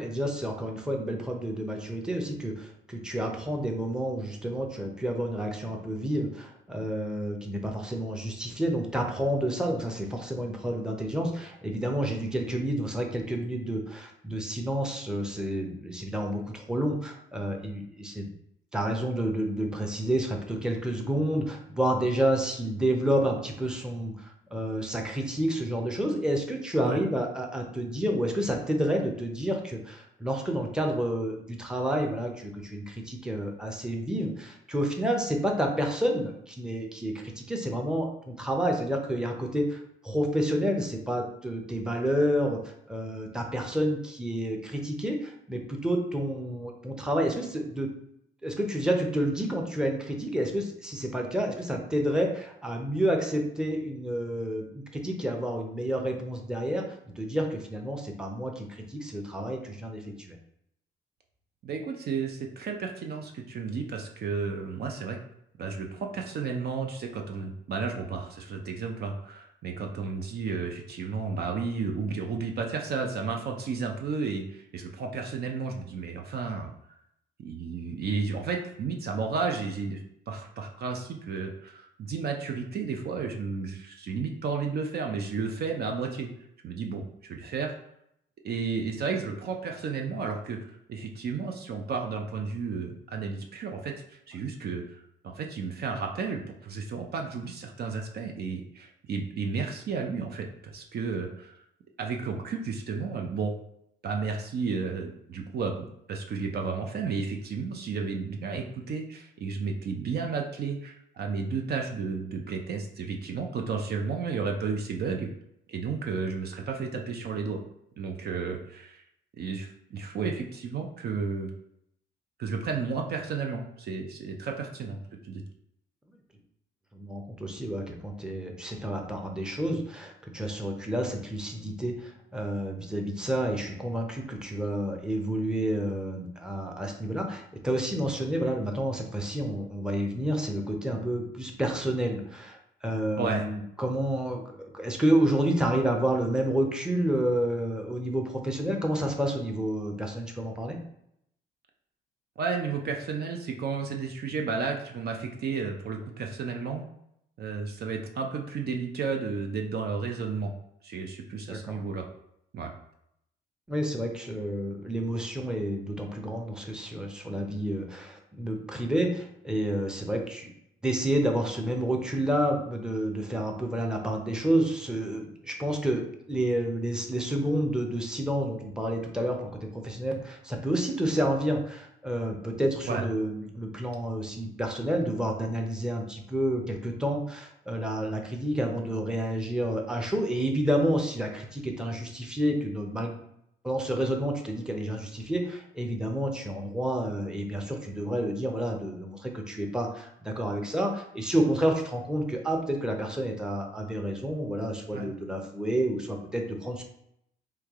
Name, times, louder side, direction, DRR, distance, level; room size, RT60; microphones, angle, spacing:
voice 1, 0.0-18.3 18.7-42.6 42.9-47.9 48.4-60.4 126.9-150.8 161.5-161.8 163.7-170.5 170.8-193.1 193.6-206.8, right 1 dB, 5° right, 1 dB, 0.6 m, -29 dB
voice 2, 61.6-65.2 65.6-76.7 77.4-80.0 80.3-86.3 86.6-87.8 88.4-95.0 95.2-101.5 102.0-103.5 104.0-115.3 115.7-117.6 118.0-119.0 119.4-121.5 122.4-125.0 125.2-125.4 143.2-143.4 152.4-156.9 157.4-160.5 160.8-162.0 162.5-162.7 182.9-183.0 204.9-205.1, right 5 dB, 55° right, 2 dB, 0.5 m, -32 dB
3.2 x 2.2 x 3.5 m, 0.75 s
cardioid pair, 90°, 20 cm